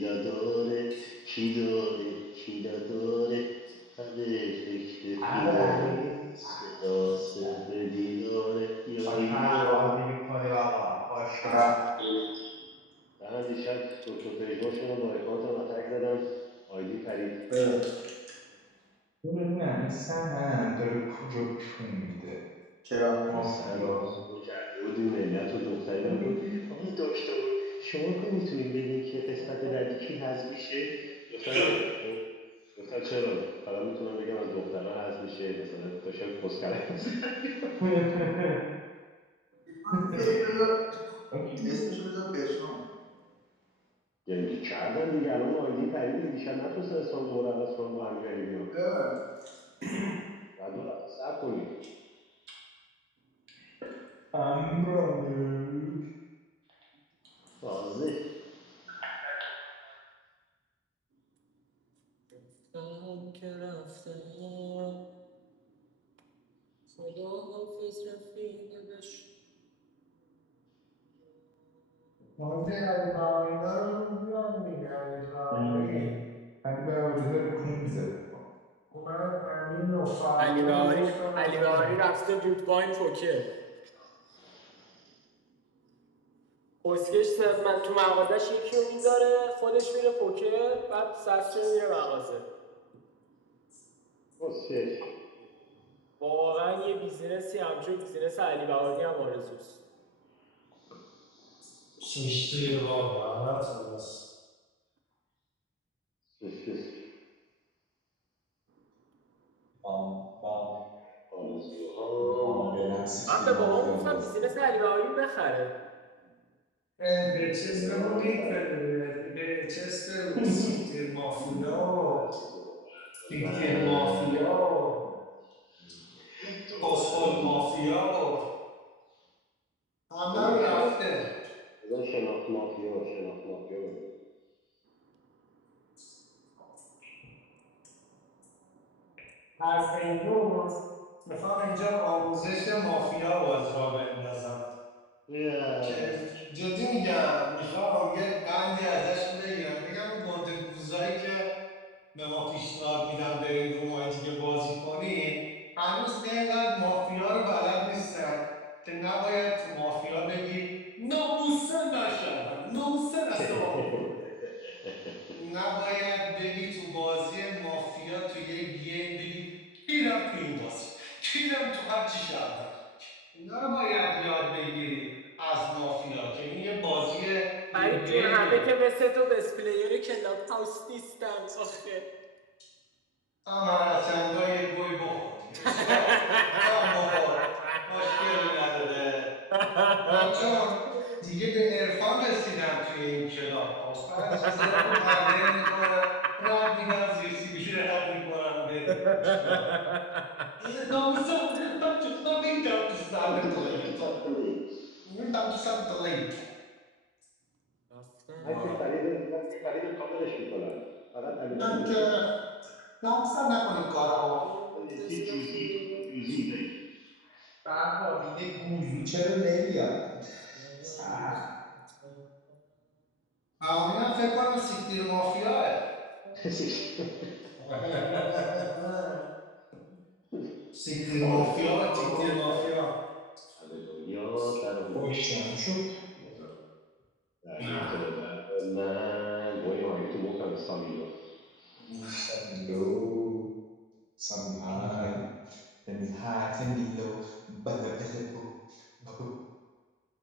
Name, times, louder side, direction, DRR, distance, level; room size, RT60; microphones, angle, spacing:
voice 1, 0.0-3.5 3.9-9.9 13.2-16.4 16.7-17.3 23.2-31.6 32.0-32.3 32.8-37.8 40.1-40.6 44.3-48.7 50.6-51.7 57.5-58.9 84.0-84.9 94.4-95.1 100.9-101.0 101.4-101.5 106.4-107.0 111.3-113.1 117.3-118.6 122.0-124.6 125.0-125.2 125.7-127.8 130.3-130.9 131.8-134.1 145.3-146.4 163.3-166.1 203.3-205.3 208.4-210.8 211.1-212.1 214.7-216.7 217.3-217.5 226.3-227.5 230.3-230.5 230.9-232.9 233.6-235.0 237.4-242.1, left 1 dB, 25° left, -3 dB, 0.4 m, -34 dB
voice 2, 5.2-6.1 6.4-6.6 7.4-7.6 9.1-11.7 19.2-22.4 23.3-24.2 26.0-26.9 37.8-38.6 39.9-40.2 41.3-41.7 53.8-53.9 54.3-56.0 59.2-59.9 75.5-76.2 76.6-78.4 109.8-110.1 110.4-110.7 112.2-114.5 120.4-120.9 121.5-121.8 128.1-128.2 217.6-221.5 234.9-236.0 242.1-243.5 244.2-245.2 245.5-245.6 245.9-248.5 249.0-249.3, equal, 30° right, -6 dB, 0.6 m, -31 dB
voice 3, 12.0-12.5 17.5-17.7 22.9-23.2 31.4-31.7 39.7-40.7 41.1-41.2 41.6-42.8 48.7-49.1 49.8-50.2, right 1 dB, 65° right, -5 dB, 0.9 m, -29 dB
voice 4, 29.4-29.7 30.1-30.2 62.7-65.1 67.0-69.2 80.4-83.4 86.8-92.4 96.2-99.6 113.3-115.7 126.5-127.3 177.7-182.0 185.5-188.6 189.5-190.7 190.9-191.3 194.4-195.9 198.9-200.5 207.9-208.0 208.3-209.1 209.6-209.7 214.4-216.1 220.6-221.4 222.0-222.3 226.2-226.5 226.7-226.9 227.2-227.3, right 5 dB, 85° right, 6 dB, 0.3 m, -29 dB
voice 5, 72.4-76.1 77.6-77.7 78.9-81.9 102.0-104.2 117.0-120.4 120.9-122.4 123.3-124.9 126.8-128.4 130.1-131.2 139.6-140.7 141.3-144.6 145.8-146.2 146.4-151.4 152.1-155.3 155.8-158.4 158.8-160.6 161.0-164.0 165.4-169.4 169.9-172.7 173.0-173.1 173.3-175.0 175.4-177.4 177.7-178.7 183.5-186.1 186.6-187.3 187.9-189.2 190.0-190.7 191.2-196.0 196.4-198.9 199.4-199.6 200.6-204.1 205.1-206.4 208.4-208.9 211.5-212.3 212.6-212.7 213.0-214.5 221.2-221.4 223.6-225.8 227.6-229.2 230.7-232.9 234.4-234.5 236.2-236.5 237.5-238.0 241.9-242.2 244.7-245.0, equal, 65° left, -6 dB, 0.7 m, -30 dB
2.8 x 2.6 x 3.8 m, 1.4 s
head